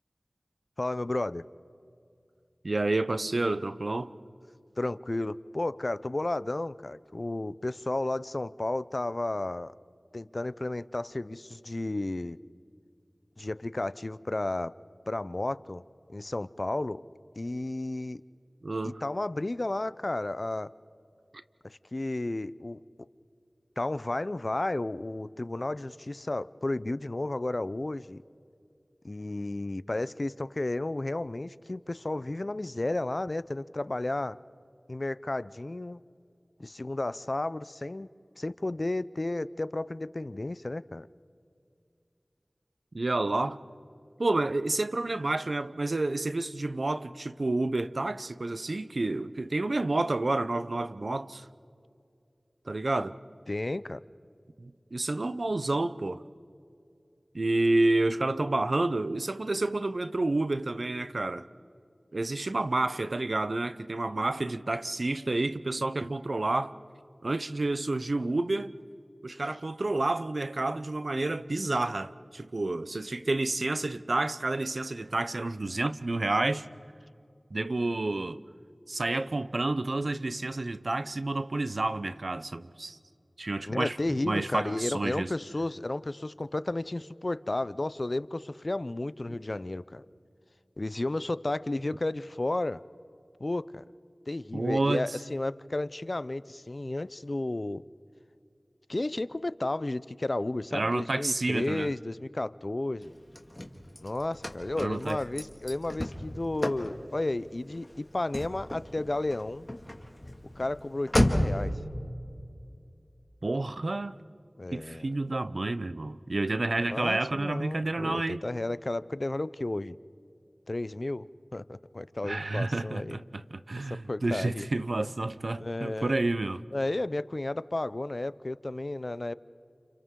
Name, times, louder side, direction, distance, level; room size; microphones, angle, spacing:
voice 1, 0.8-1.5 4.8-9.7 10.1-12.4 13.4-14.7 15.1-15.8 16.1-17.0 17.4-18.2 18.8-20.7 21.6-22.8 23.8-28.2 29.0-34.4 34.9-36.0 36.6-38.1 38.4-41.1 53.5-54.0 83.7-90.0 90.8-92.8 93.4-93.8 94.3-97.8 98.9-103.1 104.0-109.7 110.6-111.7 114.6-115.1 116.9-120.0 120.7-121.3 121.5-123.2 123.9-124.7 125.6-126.1 126.7-129.3, left 2 dB, 55° left, 0.5 m, -32 dB
voice 2, 2.6-4.1 18.6-19.0 42.9-43.6 44.2-51.5 52.7-53.1 54.6-56.2 57.3-61.5 62.1-66.7 67.2-68.7 69.2-76.7 77.5-78.4 78.9-83.0 83.4-84.0 84.2-85.3 94.5-95.0 100.7-101.9 104.8-105.2 113.4-114.2 114.7-118.4 122.2-126.6, right 2 dB, 75° right, 0.6 m, -29 dB
Car / Slam, 103.0-111.7, left 1 dB, 30° left, 2.0 m, -33 dB
30.0 x 29.5 x 3.8 m
wide cardioid pair, 45°, 0 cm